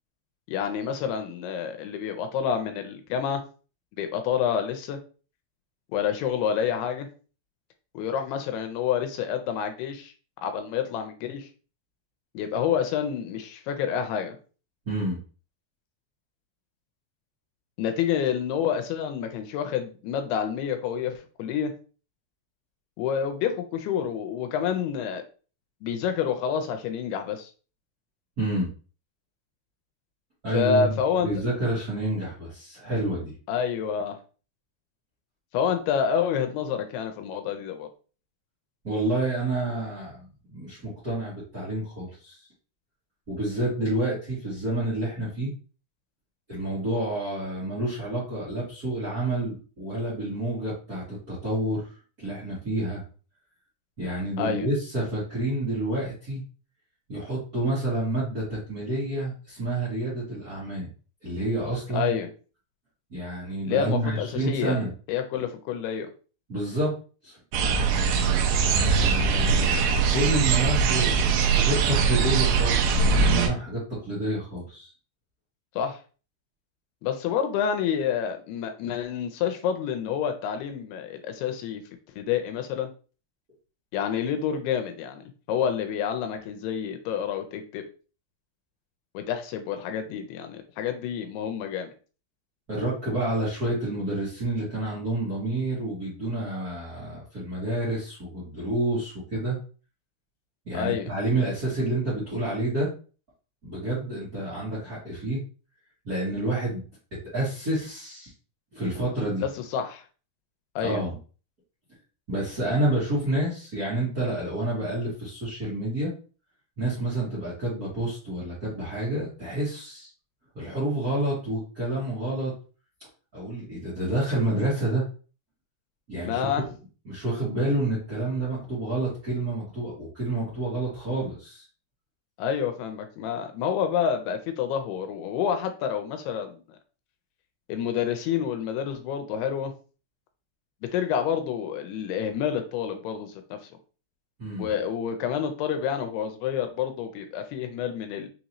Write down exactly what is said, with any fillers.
يعني مثلا آه، اللي بيبقى طالع من الجامعة بيبقى طالع لسه ولا شغل ولا أي حاجة، ويروح مثلا إن هو لسه يقدم على الجيش عبل ما يطلع من الجيش، يبقى هو أساسا مش فاكر أي حاجة، امم. نتيجة إن هو أساسا ما كانش واخد مادة علمية قوية في الكلية، و- وبياخد قشور و- وكمان بيذاكر وخلاص عشان ينجح بس. امم. ف- ايوه، فهو انت بيذاكر عشان ينجح بس، حلوة دي. ايوه، فهو انت ايه وجهة نظرك يعني في الموضوع دي ده برضه؟ والله انا مش مقتنع بالتعليم خالص، وبالذات دلوقتي في الزمن اللي احنا فيه. الموضوع ملوش علاقة لا بسوق العمل ولا بالموجة بتاعت التطور اللي احنا فيها. يعني دول ايوه، لسه فاكرين دلوقتي يحطوا مثلا مادة تكميلية اسمها ريادة الأعمال، اللي هي أصلا ايوه، يعني اللي هي بقالنا المفروض عشرين اساسية، سنة. هي الكل في الكل، ايوه. بالظبط. يعني كل المواد حاجات تقليدية خالص، فعلا حاجات تقليدية خالص. صح. بس برضه يعني آه، ما, ما ننساش فضل ان هو التعليم الاساسي في ابتدائي مثلا، يعني ليه دور جامد، يعني هو اللي بيعلمك ازاي تقرا وتكتب وتحسب والحاجات دي, دي يعني الحاجات دي مهمة جامد. الرك بقى على شوية المدرسين اللي كان عندهم ضمير وبيدونا في المدارس والدروس وكده. يعني ايوه، التعليم الأساسي اللي انت بتقول عليه ده، بجد انت عندك حق فيه، لأن الواحد اتأسس في الفترة دي. بس الصح، ايوه، اه. بس انا بشوف ناس، يعني انت لو انا بقلب في السوشيال ميديا، ناس مثلا تبقى كاتبة بوست ولا كاتبة حاجة تحس الحروف غلط والكلام غلط. اقول ايه ده ده داخل مدرسة ده؟ يعني مش ما واخد مش واخد باله ان الكلام ده مكتوب غلط، كلمة مكتوبة وكلمة مكتوبة غلط خالص. ايوه فاهمك. ما ما هو بقى بقى في تدهور، وهو حتى لو مثلا المدرسين والمدارس برضه حلوه، بترجع برضه لاهمال الطالب برضه ذات نفسه. امم. و... وكمان الطالب يعني وهو صغير برضه بيبقى فيه اهمال من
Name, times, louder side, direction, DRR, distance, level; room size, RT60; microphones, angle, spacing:
voice 1, 0.5-3.4 4.0-5.0 5.9-7.1 7.9-10.1 10.4-11.5 12.3-14.4 17.8-21.7 23.0-25.2 25.8-27.5 30.5-31.3 33.5-34.2 35.5-37.9 54.4-54.7 61.9-62.3 63.7-64.8 65.1-66.1 75.8-76.0 77.0-81.8 82.2-82.9 83.9-85.2 85.5-87.8 89.1-91.9 100.7-101.1 109.4-110.0 110.8-111.0 126.2-126.6 132.4-136.6 137.7-139.7 140.8-143.6 144.6-148.3, left 8 dB, 80° left, 6 dB, 2.6 m, -28 dB
voice 2, 14.8-15.2 28.4-28.7 30.4-33.3 38.8-42.4 43.3-45.5 46.5-51.8 52.2-53.0 54.0-56.4 57.1-60.9 61.2-62.1 63.1-64.9 66.5-66.9 67.2-67.4 68.7-74.9 92.7-99.6 100.6-102.9 103.6-105.4 106.0-106.8 107.3-108.3 108.7-109.4 110.8-111.2 112.3-116.1 116.8-120.1 120.5-122.5 123.3-125.1 126.1-126.5 127.0-131.6 144.4-144.7, right 1 dB, 60° right, -8 dB, 0.9 m, -29 dB
sound 1, 67.5-73.5, right 5 dB, 90° right, 1.9 m, -22 dB
6.1 x 2.7 x 2.9 m, 0.37 s
omnidirectional pair, 4.7 m